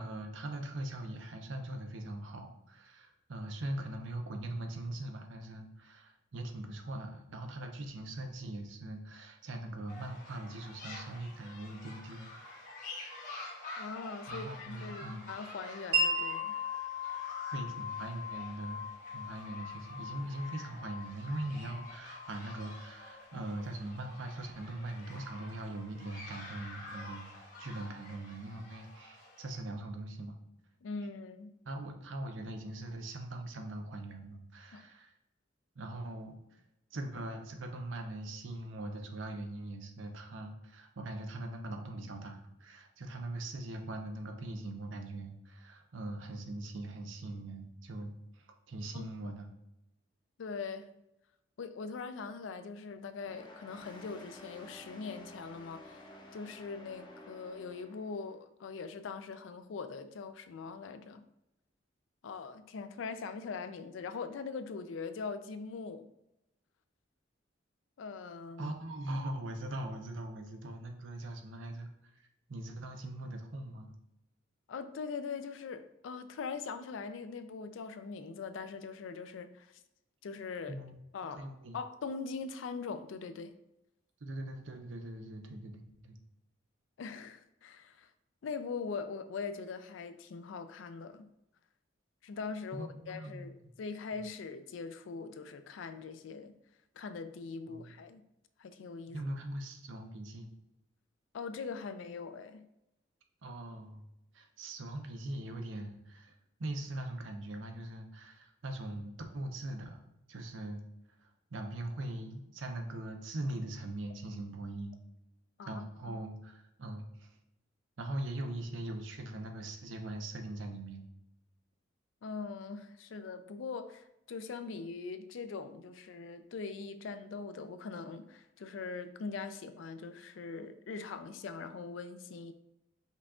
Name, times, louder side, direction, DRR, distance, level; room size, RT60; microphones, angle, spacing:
voice 1, 0.0-12.3 14.3-15.2 17.0-17.1 17.5-18.8 19.1-30.4 31.7-35.1 35.8-36.4 36.9-49.5 68.6-71.9 72.5-73.9 80.7-81.8 84.2-86.2 92.7-93.5 97.7-97.9 99.1-100.5 103.4-104.1 104.3-106.3 106.6-110.0 110.3-110.8 111.2-115.0 115.6-117.3 118.0-121.0, right 1 dB, 80° right, 4 dB, 0.7 m, -41 dB
sound 1, 9.9-29.6, left 2 dB, 45° left, 1.1 m, -49 dB
voice 2, 13.8-16.5 30.8-31.5 34.7-34.8 48.9-49.1 50.4-50.9 51.6-56.0 56.3-61.2 62.2-66.1 68.0-68.7 74.7-79.7 80.2-80.8 81.1-81.5 81.7-83.5 87.0-88.1 88.4-91.3 92.2-96.5 97.0-98.2 98.6-99.2 101.3-102.6 115.6-116.2 122.2-132.5, left 5 dB, 85° left, 11 dB, 0.4 m, -42 dB
Wind chime, 15.9-23.6, left 1 dB, 55° right, 1.4 m, -37 dB
sound 2, 53.2-58.3, left 1 dB, 25° left, 0.6 m, -52 dB
5.5 x 2.4 x 3.7 m, 0.87 s
head